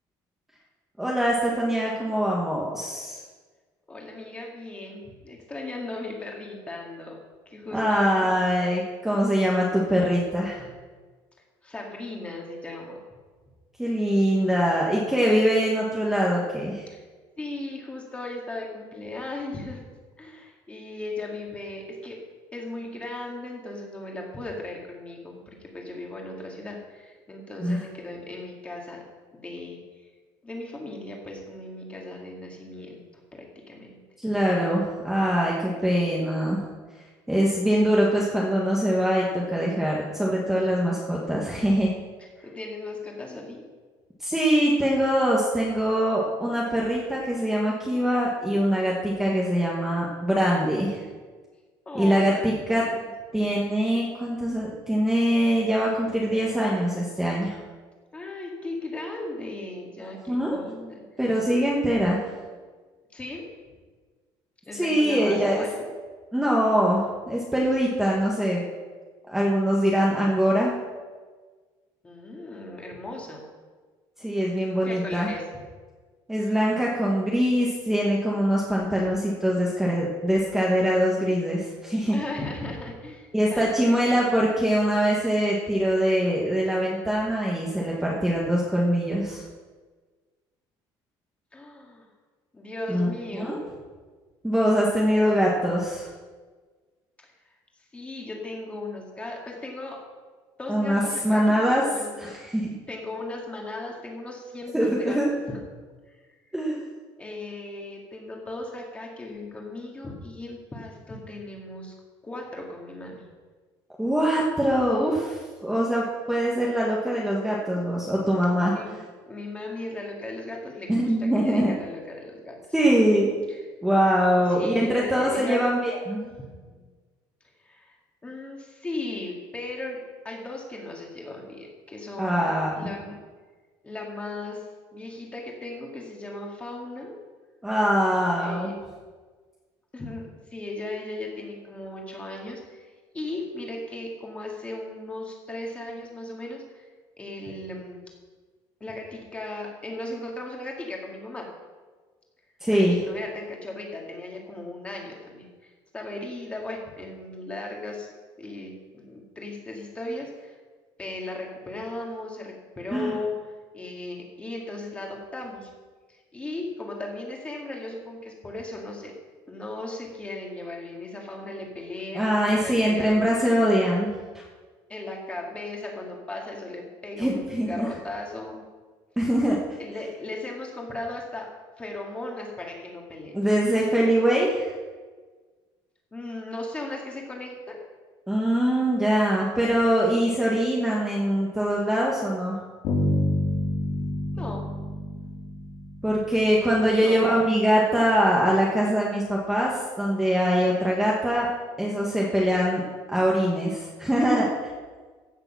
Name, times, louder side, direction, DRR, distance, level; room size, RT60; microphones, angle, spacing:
voice 1, 1.0-3.2 7.7-10.7 13.8-16.8 27.6-27.8 34.2-36.6 37.3-41.9 44.2-51.0 51.9-52.8 53.3-57.6 60.3-60.6 61.2-62.2 64.7-65.6 66.3-68.6 69.3-70.7 74.2-75.3 76.3-82.2 83.3-89.4 92.9-93.6 94.4-96.1 100.7-101.8 102.2-102.7 104.7-105.3 106.5-106.8 114.0-118.7 120.9-121.7 122.7-123.3 123.8-126.3 132.2-132.9 137.6-138.8 152.6-153.0 162.9-163.2 172.1-174.4 177.2-177.9 179.2-179.6 183.3-184.7 188.3-192.6 196.0-201.5 201.8-202.8 203.1-204.5, equal, 5° right, -4 dB, 1.5 m, -23 dB
voice 2, 3.9-7.2 7.5-8.1 11.6-13.0 17.4-19.8 20.2-22.2 22.5-29.0 29.3-29.8 30.4-33.1 33.4-34.0 42.2-43.6 51.9-53.1 58.1-61.0 63.1-63.5 64.7-65.9 72.0-73.5 74.8-75.4 82.1-84.3 91.5-92.1 92.5-93.8 97.2-97.3 97.9-100.0 100.6-102.4 102.9-105.6 106.7-106.8 107.2-111.9 112.2-113.3 118.7-119.0 119.2-122.6 123.5-123.6 124.5-125.6 126.3-126.8 127.6-128.0 128.2-130.0 130.2-133.1 133.8-134.6 134.9-137.1 138.4-138.7 139.9-146.8 147.2-148.0 148.8-151.5 152.7-158.1 158.4-160.6 161.0-163.3 163.7-165.7 166.1-169.1 169.5-172.2 172.6-173.6 174.9-178.6 179.8-181.5 181.8-183.4 186.1-187.9 194.3-194.6 196.9-197.2, left 2 dB, 15° left, 0 dB, 2.2 m, -37 dB
Bass guitar, 192.8-196.6, left 1 dB, 80° left, 3.3 m, -28 dB
15.5 x 6.8 x 6.1 m, 1.4 s
cardioid pair, 170°, 10 cm